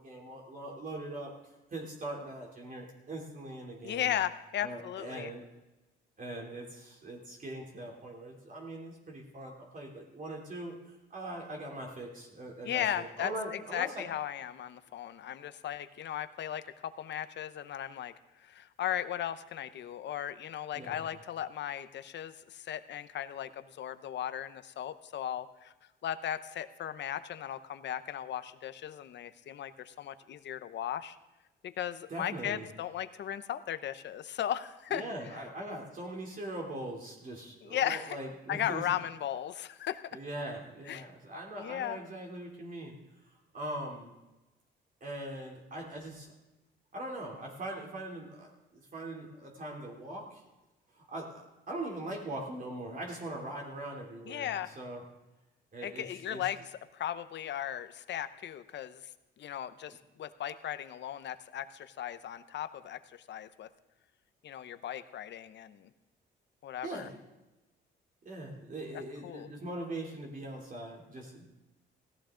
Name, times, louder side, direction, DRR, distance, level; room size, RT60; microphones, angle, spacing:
voice 1, 0.0-4.1 4.6-5.4 6.2-10.8 11.1-14.0 20.7-21.0 32.1-32.7 34.9-38.8 40.1-43.0 43.5-44.1 45.0-46.3 46.9-50.4 50.9-55.0 55.7-56.4 66.8-67.1 68.2-71.5, right 1 dB, 40° right, -1 dB, 3.1 m, -41 dB
voice 2, 3.8-5.3 12.6-18.1 18.4-25.7 26.0-31.2 31.6-35.0 37.6-38.2 38.5-40.0 40.9-41.1 41.6-42.0 54.2-54.7 55.8-59.0 59.4-63.7 64.4-65.9 66.6-67.1 68.9-69.5, left 10 dB, 65° left, 12 dB, 0.8 m, -37 dB
16.5 x 14.0 x 3.8 m, 1.0 s
cardioid pair, 90°, 20 cm